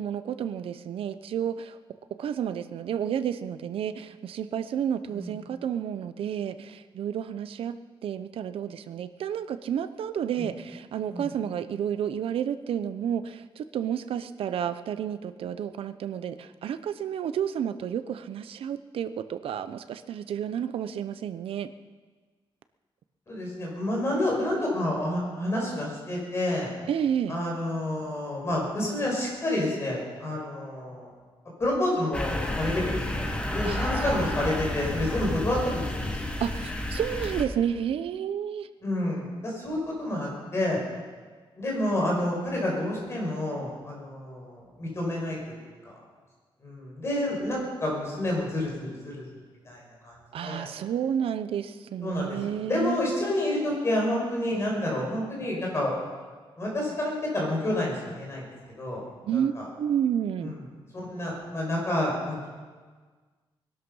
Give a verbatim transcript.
ものこともですね、一応お、お母様ですので、親ですのでね、心配するの当然かと思うので、いろいろ話し合ってみたらどうでしょうね。一旦なんか決まった後で、あのお母様がいろいろ言われるっていうのも、ちょっともしかしたらふたりにとってはどうかなって思うので、あらかじめお嬢様とよく話し合うっていうことが、もしかしたら重要なのかもしれませんね。そうですね、ま、何度何度かは話はしてて、ええええ。あの、まあ、娘はしっかりですね、あの、ま、プロポーズもされてるんですね。で、シャンスカードもされてて、で、全部断ってるんですよ。あ、そうなんですね。へえ。うん、だ、そういうこともあって、でも、あの、彼がどうしても、あの、認めないというか、うん、で、なんか娘もずるずるずるずるみたいな感じああ、で、そうなんですそうなんです。でもね。一緒にいる時はほんとになんだろう、ほんとになんか、私から見てたらもう兄弟にしか見えないんですけど、うーなんか、うん。ん、そんな、ま、仲いいと。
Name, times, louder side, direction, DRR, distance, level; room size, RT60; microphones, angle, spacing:
voice 1, 0.0-1.8 2.2-7.8 8.0-21.7 26.9-27.4 33.6-33.9 36.4-38.7 50.3-53.0 59.2-60.5, right 9 dB, 85° right, 12 dB, 0.7 m, -31 dB
voice 2, 23.3-26.7 27.3-31.1 31.6-36.3 38.8-40.8 41.6-45.9 46.6-49.2 49.7-50.2 50.4-50.7 52.0-55.9 56.6-58.4 58.8-59.1 59.3-59.7 60.4-60.6 61.1-62.5, left 1 dB, 30° left, -2 dB, 5.8 m, -29 dB
sound 1, 32.1-37.4, left 1 dB, 10° left, 1.4 m, -30 dB
21.0 x 12.5 x 5.5 m, 1.5 s
wide cardioid pair, 170°, 9 cm